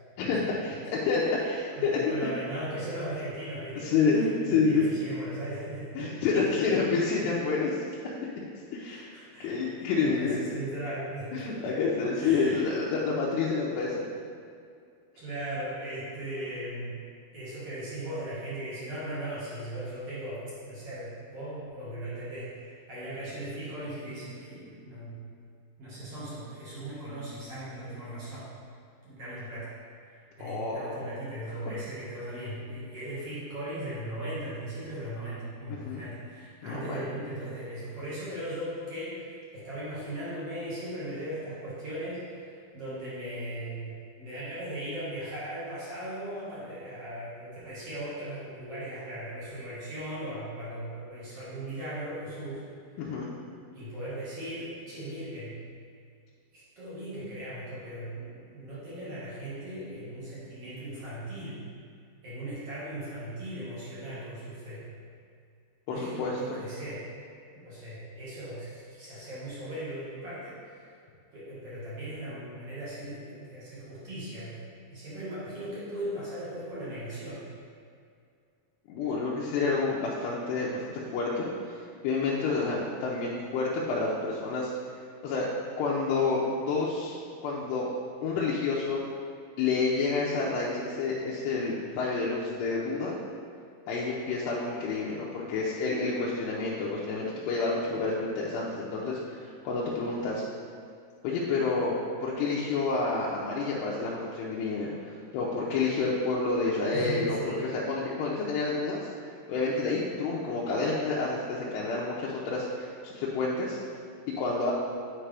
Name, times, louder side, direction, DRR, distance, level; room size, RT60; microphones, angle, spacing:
voice 1, 0.2-2.3 3.8-4.9 6.0-7.8 8.7-9.1 9.4-10.4 11.3-14.1 30.4-31.1 35.7-36.0 36.6-37.0 53.0-53.3 65.9-66.6 78.9-80.8 81.1-81.5 82.0-84.7 85.2-85.5 85.8-87.9 88.2-89.0 89.6-93.2 93.9-100.4 101.2-109.0 109.5-113.8 114.4-114.7, left 4 dB, 90° left, -6 dB, 2.8 m, -29 dB
voice 2, 1.4-7.0 8.8-11.3 11.6-11.8 12.1-12.7 15.2-17.0 17.3-25.3 25.8-28.5 29.0-29.7 30.0-39.3 39.5-52.6 53.7-55.6 56.5-61.6 62.2-64.9 65.9-67.0 67.6-70.8 71.3-74.6 74.9-77.4 106.9-107.6, right 1 dB, 50° right, -10 dB, 2.0 m, -38 dB
8.7 x 5.0 x 3.4 m, 2.3 s
omnidirectional pair, 4.7 m